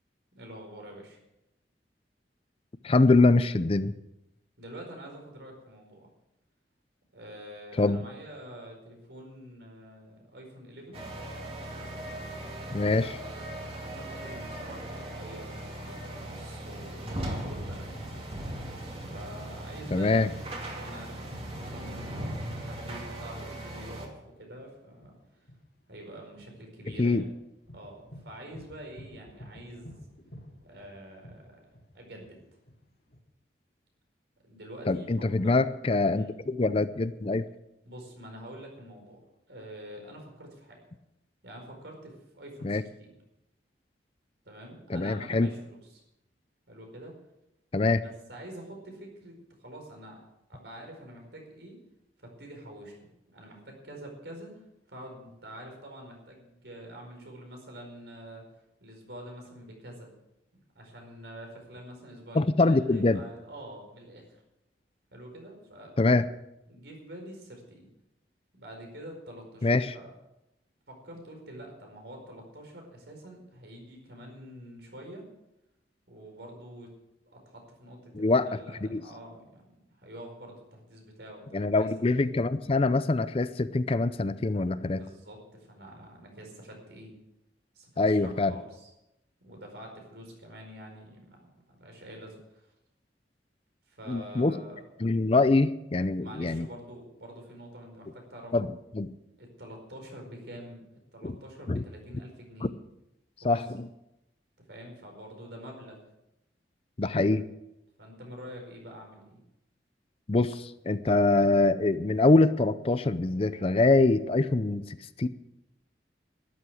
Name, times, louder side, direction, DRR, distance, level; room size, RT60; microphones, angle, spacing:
voice 1, 0.3-1.2 4.6-6.1 7.1-11.0 11.7-12.0 13.0-17.9 19.1-25.1 25.9-27.2 27.7-30.0 30.6-31.6 31.9-32.4 34.5-35.1 35.4-35.6 36.1-36.3 37.8-40.8 41.4-43.1 44.4-45.8 46.7-47.1 47.9-50.2 50.5-51.8 52.2-52.9 53.3-58.4 58.8-60.1 60.5-64.2 65.1-65.9 66.7-67.9 68.5-70.1 70.9-75.3 76.1-76.9 77.2-79.6 79.9-81.9 82.2-82.4 84.9-87.1 87.7-88.9 89.4-92.7 93.9-94.8 96.1-98.5 99.4-102.7 103.4-103.6 104.7-106.0 108.0-109.4, right 1 dB, 75° right, 2 dB, 4.8 m, -46 dB
voice 2, 2.8-3.9 7.8-8.1 12.7-13.1 19.9-20.3 27.0-27.3 34.8-37.5 42.6-42.8 44.9-45.5 47.7-48.0 62.3-63.2 66.0-66.3 69.6-69.9 78.1-79.0 81.5-85.0 88.0-88.5 94.1-94.6 95.0-96.7 98.5-98.7 98.9-99.1 101.2-101.4 101.7-101.8 102.6-102.7 103.4-103.9 107.0-107.5 110.3-115.3, left 2 dB, 35° left, 14 dB, 0.5 m, -24 dB
sound 1, 10.9-24.1, right 1 dB, 35° right, 2.5 m, -38 dB
sound 2, 16.8-33.2, equal, 60° left, 2.6 m, -52 dB
12.5 x 11.5 x 6.4 m, 0.89 s
head